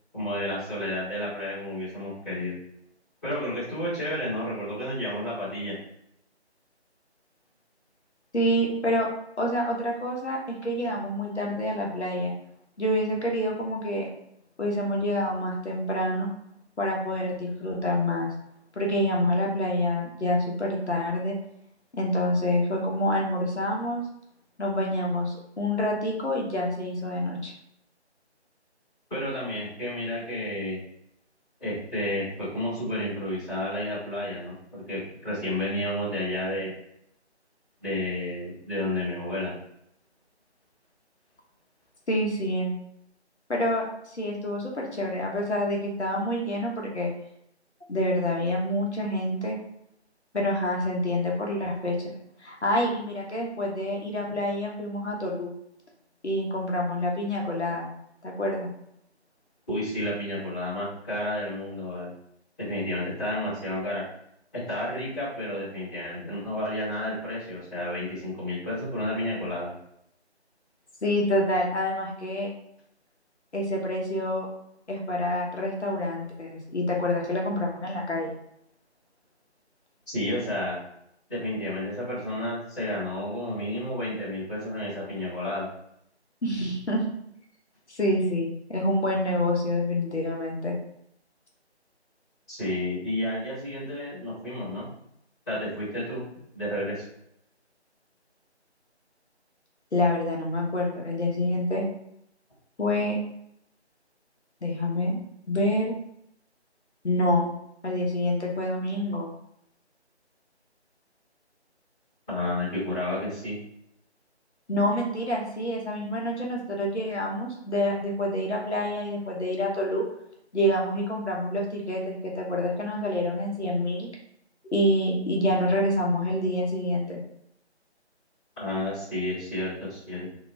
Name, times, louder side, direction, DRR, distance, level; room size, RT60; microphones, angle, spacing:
voice 1, 0.1-2.5 3.2-5.8 29.1-30.8 31.6-36.7 37.8-39.5 59.7-62.1 62.6-64.0 64.5-69.7 80.1-80.8 81.3-85.7 92.5-94.9 95.5-96.2 96.5-97.0 112.3-113.6 128.6-130.3, left 1 dB, 5° left, -20 dB, 1.2 m, -31 dB
voice 2, 8.3-9.1 9.4-12.3 12.8-14.1 14.6-16.3 16.8-18.3 18.8-21.4 21.9-24.0 24.6-27.5 42.1-42.7 43.5-47.1 47.9-49.6 50.3-52.0 52.4-55.5 56.2-57.9 58.2-58.7 71.0-72.5 73.5-74.5 74.9-78.3 86.4-87.0 87.9-90.7 99.9-101.8 102.8-103.2 104.6-105.2 105.5-105.9 107.0-107.5 107.8-109.3 114.7-120.0 120.5-124.1 124.7-127.2, left 1 dB, 75° left, -1 dB, 1.0 m, -27 dB
2.9 x 2.6 x 3.1 m, 0.74 s
figure-of-eight pair, 160°, 34 cm